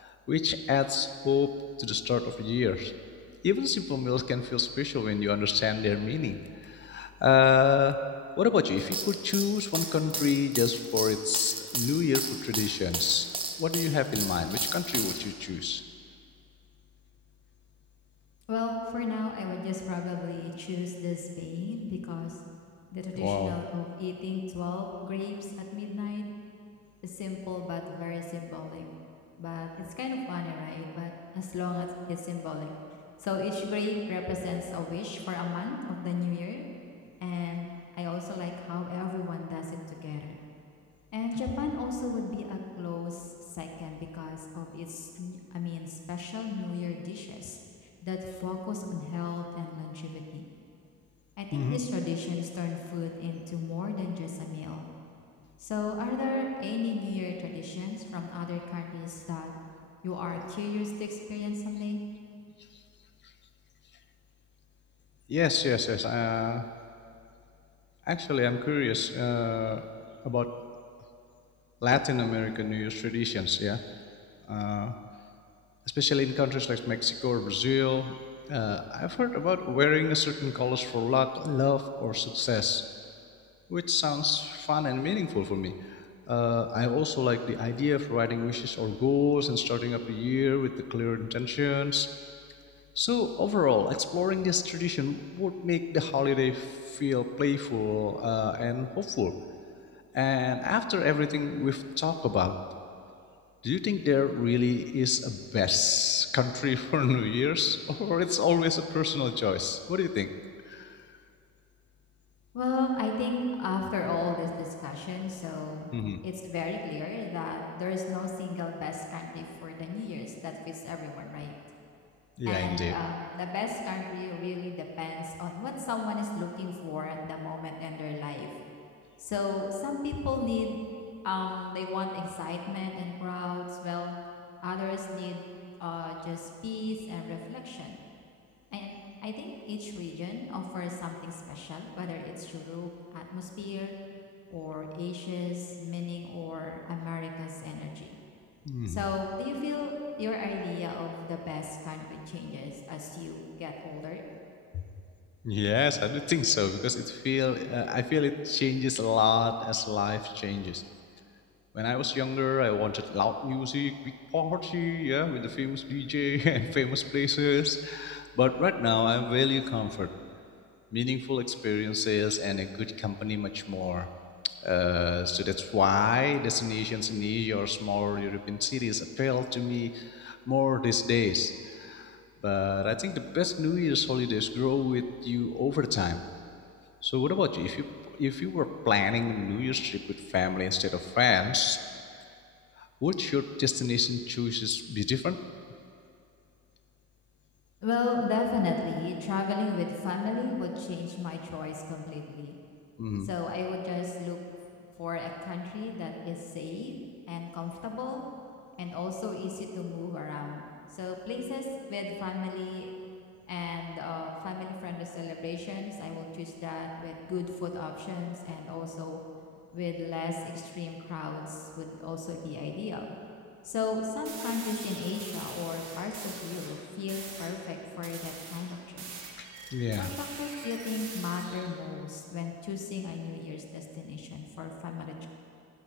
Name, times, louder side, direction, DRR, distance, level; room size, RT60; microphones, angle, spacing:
voice 1, 0.0-1.5 1.8-2.9 3.4-8.0 8.4-13.3 13.6-15.8 23.1-23.6 51.5-51.8 65.3-66.7 68.1-69.9 70.2-70.5 71.8-73.8 74.5-74.9 75.9-78.2 78.5-82.8 83.7-92.1 93.0-99.3 100.1-102.5 103.6-110.3 110.7-111.0 115.9-116.2 122.4-122.9 148.6-149.0 155.4-160.8 161.7-163.9 164.3-170.1 170.9-174.1 174.6-182.2 182.4-186.2 187.0-187.8 188.2-190.0 190.3-191.8 192.8-195.4 203.0-203.3 229.4-230.1, left 8 dB, 40° left, 11 dB, 0.5 m, -28 dB
sound 1, 8.8-15.2, right 3 dB, 20° right, 0.7 m, -33 dB
voice 2, 18.5-22.4 22.9-26.2 27.0-28.8 29.4-32.7 33.2-36.7 37.2-37.7 38.0-40.3 41.1-43.2 43.5-47.6 48.0-50.4 51.4-54.9 55.6-59.5 60.0-62.0 112.5-115.9 116.2-121.5 122.5-128.5 129.2-130.8 131.2-134.1 134.6-135.4 135.8-138.0 138.7-139.0 139.2-143.9 144.5-148.1 148.9-154.2 197.8-202.5 203.3-204.4 205.0-207.0 207.3-208.2 208.8-210.6 211.0-211.6 211.9-212.9 213.5-219.2 219.7-223.1 223.6-229.0 230.0-235.3, left 5 dB, 80° left, 4 dB, 1.2 m, -35 dB
sound 2, 224.3-226.7 227.1-227.6 228.0-231.7, right 5 dB, 85° right, 1.5 m, -43 dB
16.0 x 5.9 x 4.3 m, 2.5 s
cardioid pair, 90°, 30 cm